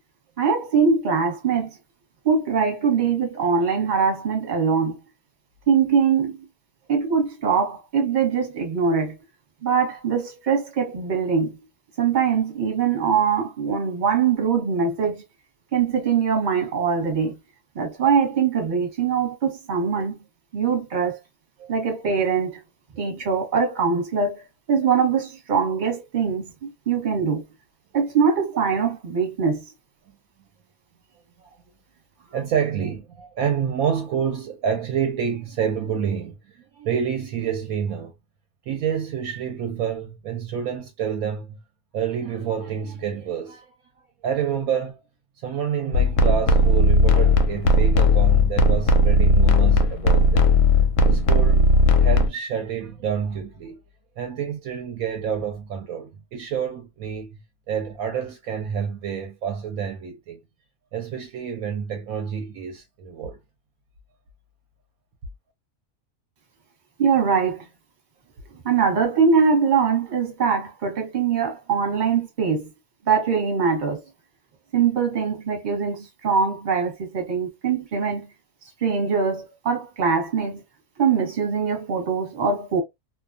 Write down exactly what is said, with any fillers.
I have seen classmates who try to deal with online harassment alone, thinking it would stop if they just ignore it. But the stress kept building. Sometimes, even on on one rude message can sit in your mind all the day. That's why I think reaching out to someone you trust, like a parent, teacher, or a counselor, is one of the strongest things you can do. It's not a sign of weakness. Exactly. And most schools actually take cyberbullying really seriously now. Teachers usually prefer when students tell them early before things get worse. I remember someone in my class who reported a fake account that was spreading rumors about them. The school helped shut it down quickly, and things didn't get out of control. It showed me that adults can help way faster than we think, especially when technology is involved. You're right. Another thing I have learned is that protecting your online space that really matters. Simple things like using strong privacy settings can prevent strangers or classmates from misusing your photos or posts.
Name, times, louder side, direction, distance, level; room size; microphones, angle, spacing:
voice 1, 0.4-1.7 2.2-5.0 5.7-6.4 6.9-9.2 9.6-11.5 12.0-15.2 15.7-17.3 17.7-20.2 20.5-21.2 21.7-22.6 23.0-24.4 24.7-27.4 27.9-29.7 67.0-67.6 68.6-72.7 73.1-74.0 74.7-78.3 78.8-80.6 81.0-82.8, right 6 dB, 35° right, 0.9 m, -22 dB
voice 2, 32.2-38.1 38.7-41.6 41.9-43.8 44.2-45.0 45.4-50.5 51.0-53.8 54.2-57.4 57.7-60.4 60.9-63.4, right 8 dB, 70° right, 0.9 m, -28 dB
sound 1, 45.9-52.3, left 2 dB, 70° left, 0.8 m, -17 dB
2.4 x 2.2 x 2.4 m
omnidirectional pair, 1.6 m